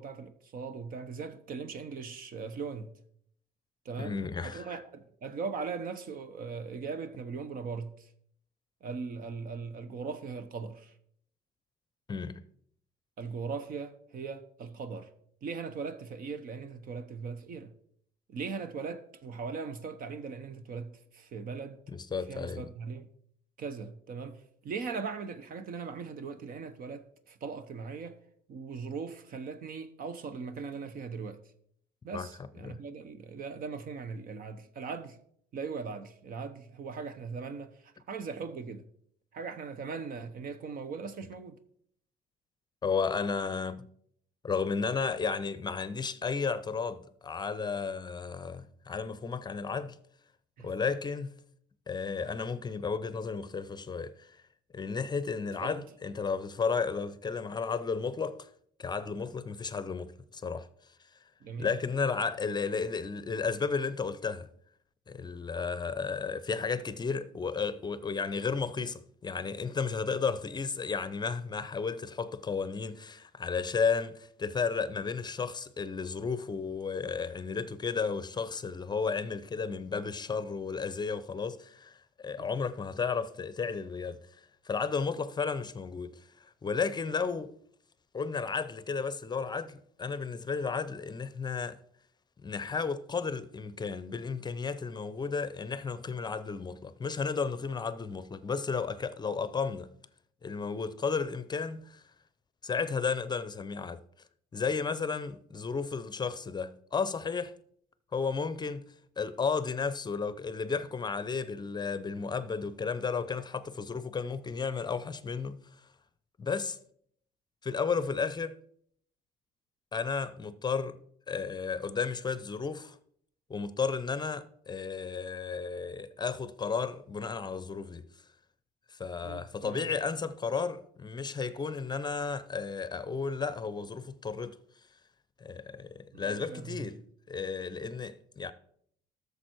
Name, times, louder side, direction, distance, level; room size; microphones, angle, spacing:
voice 1, 0.0-3.0 3.8-4.1 4.4-8.1 8.8-10.9 13.2-15.1 15.4-17.7 18.3-21.8 22.3-23.1 23.6-28.2 28.5-31.4 32.0-35.2 35.5-38.8 39.3-41.6 50.6-50.7 55.6-55.8 61.4-61.7 82.4-82.5 129.2-129.9 136.1-137.0, right 5 dB, 55° right, 1.0 m, -39 dB
voice 2, 4.0-4.8 12.1-12.4 21.9-22.7 32.1-32.3 32.6-32.8 42.8-43.9 44.4-50.0 50.6-51.3 51.9-54.3 54.7-58.5 58.8-60.7 61.6-64.5 65.1-84.2 84.6-86.2 86.6-87.5 88.1-91.8 92.4-99.9 100.4-102.0 102.6-104.0 104.5-107.5 108.1-108.8 109.2-115.6 116.4-116.8 117.6-118.6 119.9-121.0 121.3-123.0 123.5-128.0 128.9-134.6 135.4-137.0 137.3-138.5, left 5 dB, 25° left, 0.6 m, -33 dB
13.0 x 6.9 x 4.6 m
cardioid pair, 110°, 17 cm